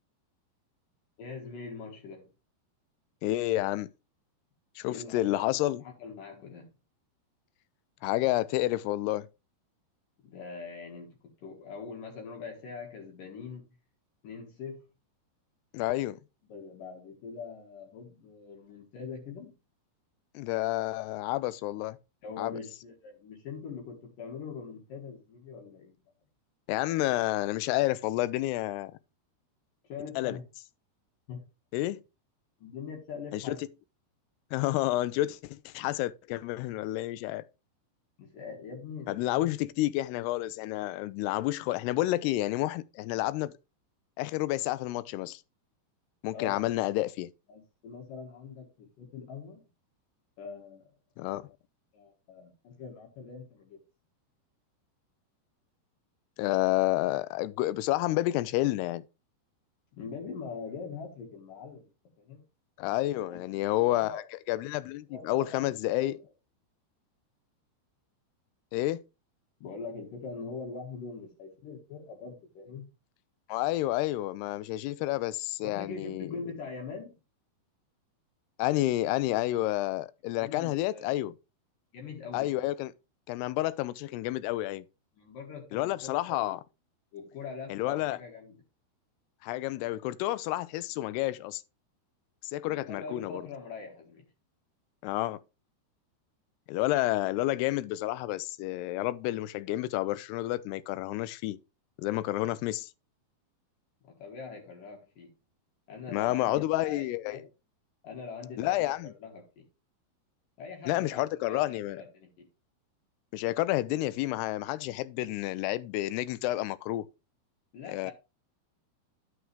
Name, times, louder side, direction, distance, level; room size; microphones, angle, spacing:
voice 1, 1.2-2.3 4.8-6.8 10.2-13.8 14.2-14.8 16.5-19.5 22.2-26.0 29.8-30.4 31.3-31.4 32.6-33.6 38.2-39.5 46.3-46.7 47.5-49.6 50.4-50.9 51.9-53.8 59.9-61.9 62.2-62.4 63.3-64.2 65.1-65.7 66.0-66.2 69.6-72.9 75.6-77.1 80.4-81.1 81.9-82.6 85.1-86.6 87.1-88.6 92.7-94.3 104.0-105.4 105.9-106.5 106.8-107.5 108.0-109.7 110.6-112.5 117.7-118.1, left 5 dB, 60° left, 2.9 m, -43 dB
voice 2, 3.2-3.9 4.8-5.8 8.0-9.3 15.7-16.2 20.4-22.0 22.4-22.5 26.7-28.9 30.2-30.4 31.7-32.0 33.3-33.6 34.5-37.4 39.1-43.5 44.2-45.4 46.2-47.3 51.2-51.5 56.4-59.0 62.8-64.2 64.5-66.1 68.7-69.0 73.5-76.4 78.6-81.3 82.3-82.9 83.3-84.9 85.7-86.6 87.7-88.2 89.4-91.6 92.4-93.4 95.0-95.4 96.7-101.6 102.0-102.9 106.1-107.4 108.6-109.1 110.9-112.0 113.3-117.1 117.9-118.1, left 16 dB, 85° left, 2.5 m, -30 dB
11.0 x 6.4 x 3.2 m
omnidirectional pair, 4.8 m